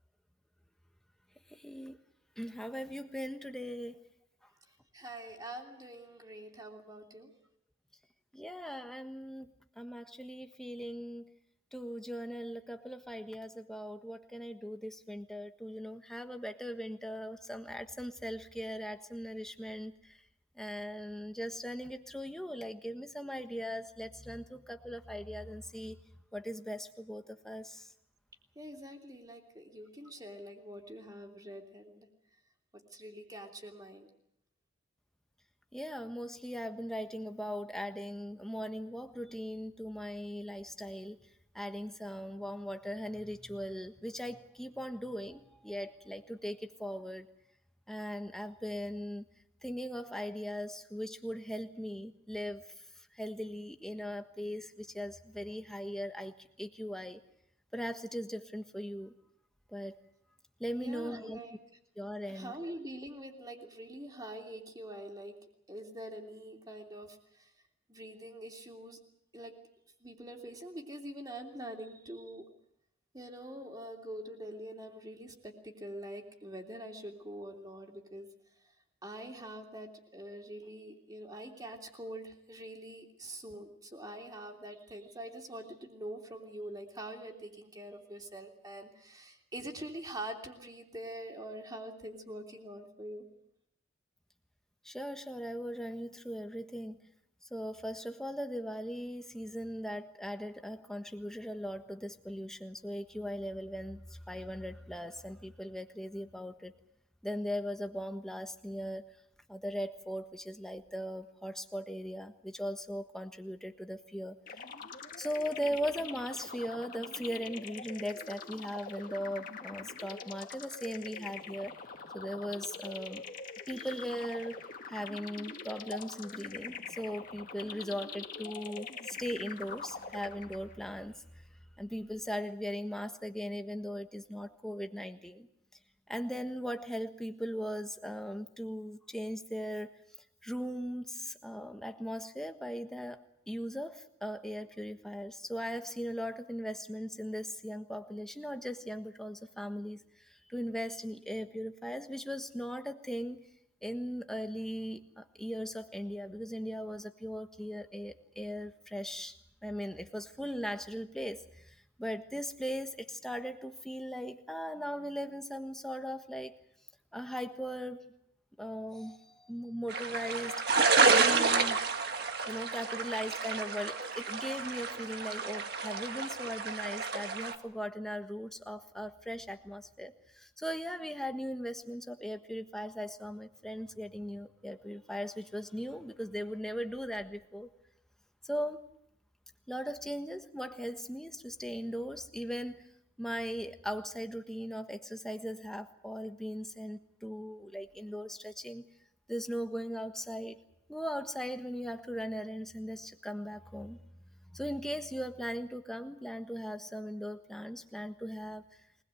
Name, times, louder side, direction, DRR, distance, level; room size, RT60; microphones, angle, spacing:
voice 1, 1.5-2.0 2.4-4.0 8.3-9.5 9.8-11.3 11.7-20.2 20.5-26.0 26.3-27.9 35.7-41.3 41.5-47.3 47.9-49.2 49.6-52.6 53.0-57.2 57.7-59.1 59.7-60.0 60.6-61.4 62.0-62.5 94.8-97.0 97.4-106.7 107.2-109.2 109.5-114.4 115.2-121.7 122.1-123.2 123.7-131.2 131.8-135.5 136.1-140.0 140.4-153.4 153.8-166.5 167.1-168.1 168.6-170.6 171.0-171.8 172.5-187.7 188.4-188.8 189.7-192.9 193.2-198.8 199.3-200.6 200.9-204.0 204.5-208.8, equal, ahead, 6 dB, 1.4 m, -39 dB
voice 2, 4.7-7.3 28.5-32.1 32.7-34.1 60.8-61.6 62.3-65.4 65.7-67.5 67.9-69.0 69.3-69.5 70.0-72.4 73.1-78.3 79.0-93.3, right 1 dB, 20° right, 2 dB, 3.1 m, -45 dB
sound 1, 114.5-130.8, left 5 dB, 40° left, 2.1 m, -44 dB
sound 2, 169.9-177.6, right 4 dB, 50° right, 1.8 m, -29 dB
24.0 x 20.5 x 7.9 m, 0.76 s
head